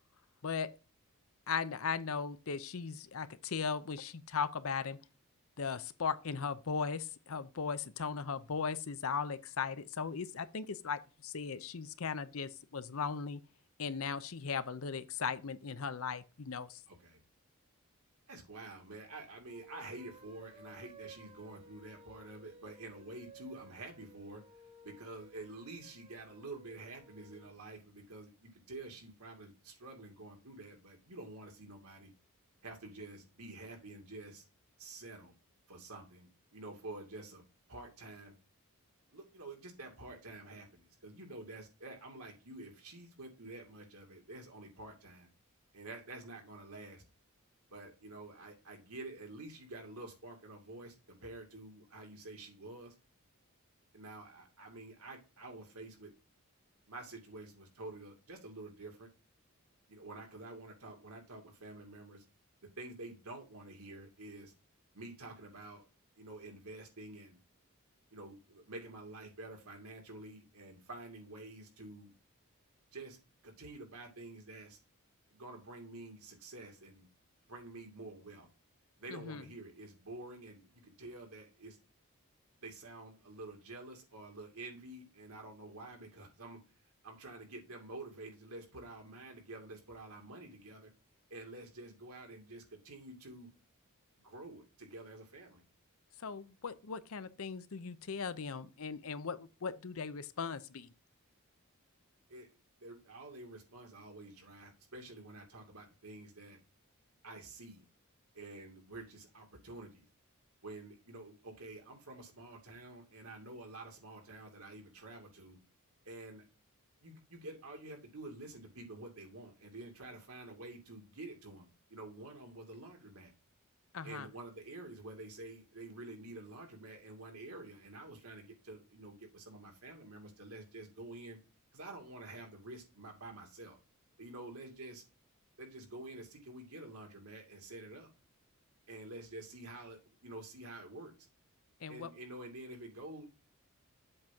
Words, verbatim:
But I I know that she's. I could tell when she talk about him, the spark in her voice, her voice, the tone of her voice is all excited. So it's. I think it's like you said. She's kind of just was lonely, and now she have a little excitement in her life. You know. Okay. That's wild, man. I, I mean, I hate it for her, and I hate that she's going through that part of it. But in a way, too, I'm happy for her because at least she got a little bit of happiness in her life. Because you can tell she probably struggling going through that. But you don't want to see nobody have to just be happy and just settle for something, you know, for just a part-time, look, you know, just that part-time happiness. Because you know that's that. I'm like you. If she's went through that much of it, that's only part-time, and that that's not going to last. But, you know, I, I get it. At least you got a little spark in her voice compared to how you say she was. And now, I, I mean, I, I was faced with, my situation was totally, just a little different. You know, when I, because I want to talk, when I talk with family members, the things they don't want to hear is me talking about, you know, investing and, you know, making my life better financially and finding ways to just continue to buy things that's going to bring me success and bring me more wealth. They don't mm-hmm. want to hear it. It's boring, and you can tell that it's they sound a little jealous or a little envy, and I don't know why, because I'm I'm trying to get them motivated to let's put our mind together, let's put all our money together, and let's just go out and just continue to grow it together as a family. So what what kind of things do you tell them, and and what what do their response be? It, all their response always dry, especially when I talk about the things that I see, and we're just opportunities. When, you know, okay, I'm from a small town, and I know a lot of small towns that I even travel to, and you you get, all you have to do is listen to people what they want, and then try to find a way to get it to them. You know, one of them was a laundromat, uh-huh. in one of the areas where they say they really need a laundromat in one area, and I was trying to get to, you know, get with some of my family members to let's just go in, because I don't want to have the risk my, by myself. You know, let's just Let's just go in and see, can we get a laundromat and set it up, and let's just see how it, you know, see how it works. And, and what, you know, and then if it goes,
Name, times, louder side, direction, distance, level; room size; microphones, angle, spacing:
voice 1, 1.5-5.0 5.6-13.4 13.8-16.8 79.1-79.4 96.2-100.9 123.9-124.3 141.8-142.1, left 5 dB, 65° left, 0.6 m, -38 dB
voice 2, 16.9-17.2 18.3-24.4 24.8-32.1 32.6-34.4 34.8-35.3 35.7-37.4 37.7-38.3 39.1-45.3 45.7-47.0 47.7-52.9 53.9-56.1 56.9-59.1 59.9-62.2 62.6-64.5 64.9-65.8 66.2-67.4 68.1-72.1 72.9-73.2 73.4-74.8 75.3-77.1 77.5-78.5 79.0-81.8 82.6-86.6 87.0-90.9 91.3-93.5 94.2-95.6 102.3-102.5 102.8-106.6 107.2-107.8 108.3-110.0 110.6-115.6 116.1-116.4 117.0-123.3 124.0-131.4 131.7-133.8 134.2-135.0 135.6-138.1 138.9-141.1 141.9-143.3, right 2 dB, 80° right, 2.5 m, -49 dB
sound 1, 19.4-27.6, right 3 dB, 25° right, 0.9 m, -57 dB
7.8 x 3.6 x 5.9 m
head